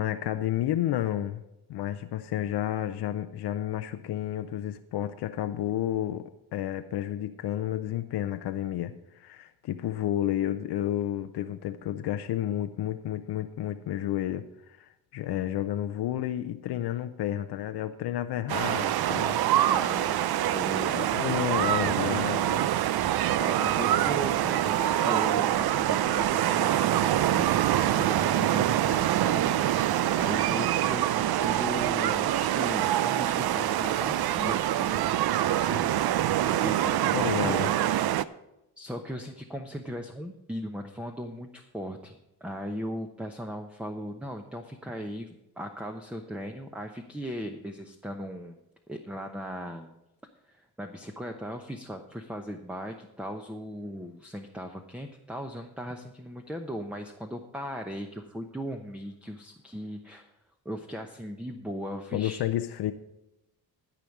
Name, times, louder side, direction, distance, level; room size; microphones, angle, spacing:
voice 1, 0.0-1.4 1.7-19.4 20.9-22.7 37.1-37.7 62.1-62.9, left 12 dB, 75° left, 0.7 m, -31 dB
sound 1, 18.5-38.2, right 12 dB, 65° right, 0.6 m, -25 dB
voice 2, 19.7-20.2 20.5-21.2 23.3-27.7 28.1-29.8 30.1-35.1 35.5-36.0 36.4-37.9 38.8-45.3 45.6-48.6 48.9-49.9 50.5-60.3 60.6-62.4, equal, 5° right, 0.9 m, -38 dB
13.0 x 5.1 x 7.1 m
cardioid pair, 85°, 40 cm